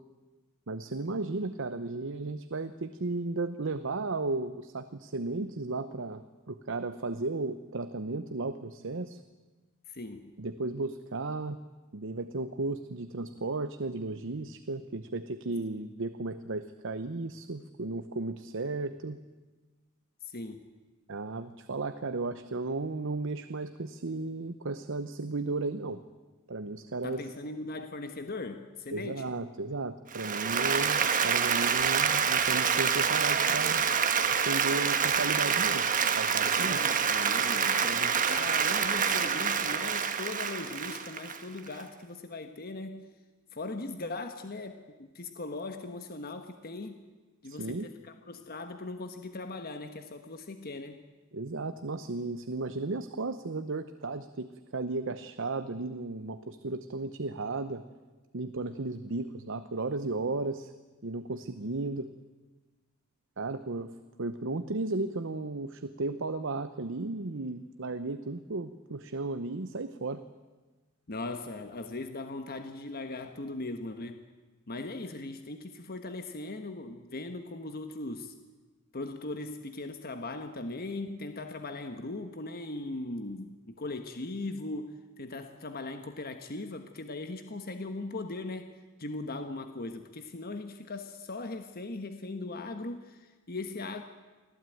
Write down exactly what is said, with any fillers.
Mas você não imagina, cara, a gente, a gente vai ter que ainda levar o, o saco de sementes lá para o cara fazer o tratamento lá, o processo, Sim. depois buscar, e daí vai ter um custo de transporte, né, de logística, que a gente vai ter que ver como é que vai ficar isso, ficou- não ficou muito certo. Sim. Ah, vou te falar, cara, eu acho que eu não, não mexo mais com esse, com essa distribuidora aí, não. Para mim, os Tá caras. pensando em mudar de fornecedor? Semente? Exato, exato. Para mim, os caras ali não estão muito bem preparados para atender com qualidade, não. Faltaram com isso. Não, tem que ficar um dia de serviço, mais toda a logística, mais todo o gasto que você vai ter, né? Fora o desgaste, né? Psicológico, emocional que tem de você ter Sim, ficar frustrada por não conseguir trabalhar, né? Que é só o que você quer, né? exato. Nossa, e você não imagina minhas costas, a dor que tá de ter que ficar ali agachado, ali numa postura totalmente errada, limpando aqueles bicos lá por horas e horas e não conseguindo. Cara, por- foi por um triz ali que eu não chutei o pau da barraca ali e larguei tudo pro, pro chão ali e saí fora. Nossa, às vezes dá vontade de largar tudo mesmo, né? Mas é isso, a gente tem que ir se fortalecendo, vendo como os outros produtores pequenos trabalham também, tentar trabalhar em grupo, né? Em, em coletivo, tentar trabalhar em cooperativa, porque daí a gente consegue algum poder, né? De mudar alguma coisa, porque senão a gente fica só refém, refém do agro, e esse agro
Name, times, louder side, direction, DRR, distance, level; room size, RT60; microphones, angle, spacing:
voice 1, 0.7-9.2 10.4-11.6 11.9-19.2 21.1-26.0 26.5-27.2 28.9-33.8 34.4-35.9 36.2-36.9 47.4-47.9 51.3-57.8 58.3-60.7 61.0-62.1 63.4-63.9 64.2-70.2, right 3 dB, 60° right, 10 dB, 0.9 m, -34 dB
voice 2, 9.9-10.3 20.2-20.7 27.0-29.2 36.5-43.0 43.5-47.0 47.4-51.0 71.1-74.2 74.7-78.3 78.9-88.7 89.0-94.0, left 2 dB, 45° left, 7 dB, 1.3 m, -39 dB
Applause, 30.1-41.8, right 6 dB, 40° right, 1.4 m, -27 dB
24.5 x 16.0 x 9.2 m, 1.3 s
head